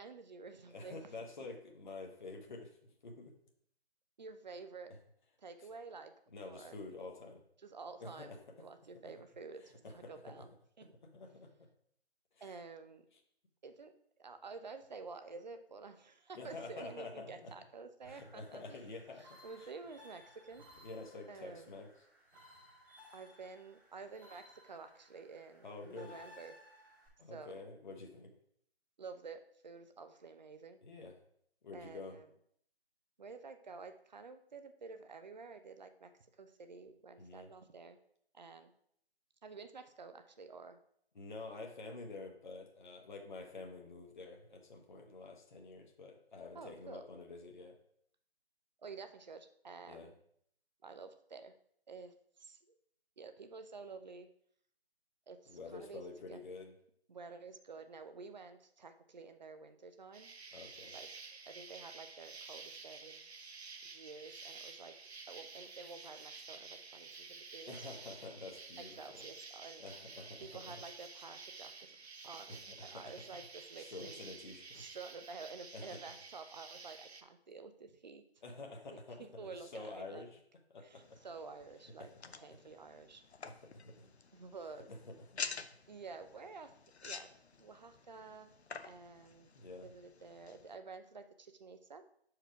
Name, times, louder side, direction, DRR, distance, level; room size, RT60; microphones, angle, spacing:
voice 1, 0.0-1.1 4.2-4.9 5.4-6.1 6.4-6.8 7.6-10.5 10.8-10.9 12.4-13.0 13.6-13.9 14.2-18.8 19.2-20.6 21.3-21.7 23.1-25.7 26.0-26.6 27.3-27.7 29.0-30.8 31.7-32.3 33.2-36.1 36.4-38.0 38.3-38.7 39.4-40.8 46.5-47.0 48.8-50.1 50.8-51.5 51.9-52.8 53.2-54.3 55.3-56.4 57.1-60.3 60.9-61.1 61.5-63.2 63.8-64.9 65.3-67.8 68.8-69.8 70.4-72.0 72.2-74.2 74.7-78.2 79.2-80.2 80.8-82.1 82.4-83.2 84.3-84.8 85.9-86.7 87.0-87.3 87.6-88.5 88.8-89.5 89.8-92.0, right 4 dB, 45° right, 8 dB, 0.7 m, -50 dB
voice 2, 0.7-3.3 6.3-7.4 8.0-8.4 9.0-9.1 9.6-10.4 11.1-11.7 12.4-12.6 16.3-17.5 18.0-19.7 20.8-21.9 25.6-26.2 27.2-28.3 30.8-31.1 31.6-32.2 37.2-37.5 41.1-47.7 49.9-50.1 55.5-56.7 60.5-60.9 67.6-69.2 69.8-70.8 72.5-73.1 73.8-74.8 75.7-76.0 78.4-80.4 80.7-81.2 82.0-82.3 83.4-84.1 84.9-85.4 89.5-89.9, left 3 dB, 45° left, 2 dB, 1.1 m, -49 dB
sound 1, 18.0-27.1, left 1 dB, 5° right, 1.3 m, -60 dB
Insect, 60.1-77.2, right 4 dB, 85° right, 0.9 m, -51 dB
sound 2, 81.0-90.8, left 5 dB, 90° left, 0.7 m, -49 dB
6.3 x 4.9 x 4.5 m, 0.67 s
figure-of-eight pair, 160°, 32 cm